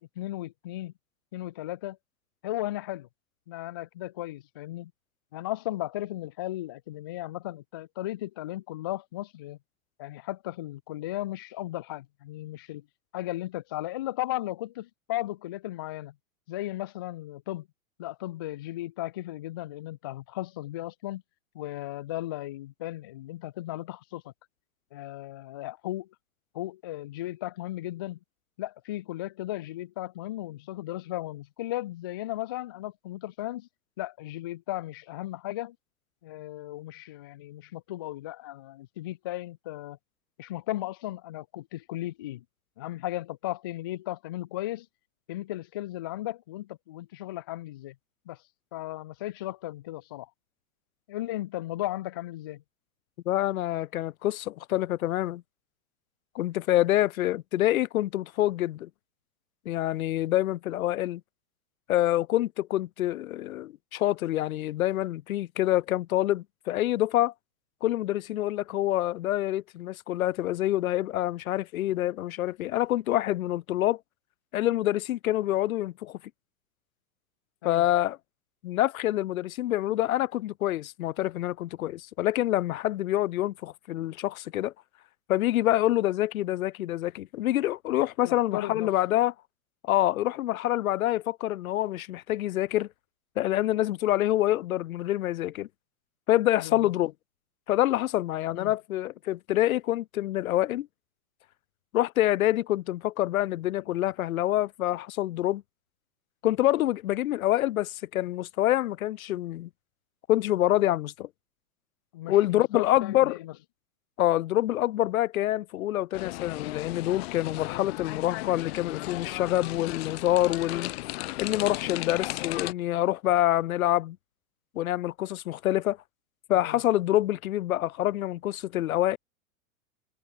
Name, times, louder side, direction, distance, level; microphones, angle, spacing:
voice 1, 0.2-0.9 1.3-2.0 2.4-3.1 3.5-4.9 5.3-9.6 10.0-12.8 13.1-16.1 16.5-17.7 18.0-21.2 21.5-24.3 24.9-26.1 26.5-28.2 28.6-33.7 34.0-35.8 36.2-40.0 40.4-42.4 42.8-44.9 45.3-47.9 48.3-48.4 48.7-50.3 51.1-52.6 77.6-77.9 88.2-88.9 96.6-96.9 98.5-98.7 112.1-113.5 126.5-126.8, left 16 dB, 20° left, 0.3 m, -36 dB
voice 2, 53.3-55.4 56.3-58.9 59.6-61.2 61.9-67.3 67.8-74.0 74.5-76.2 77.6-78.2 78.6-84.7 85.3-89.3 89.8-92.9 93.4-95.7 96.3-97.1 97.7-100.9 101.9-105.6 106.4-109.7 110.3-111.3 112.3-113.4 114.2-120.9 121.4-124.2 124.7-126.0 126.5-129.2, left 14 dB, 80° left, 1.2 m, -26 dB
sound 1, 116.1-122.7, left 20 dB, 45° left, 3.3 m, -35 dB
supercardioid pair, 165°, 41 cm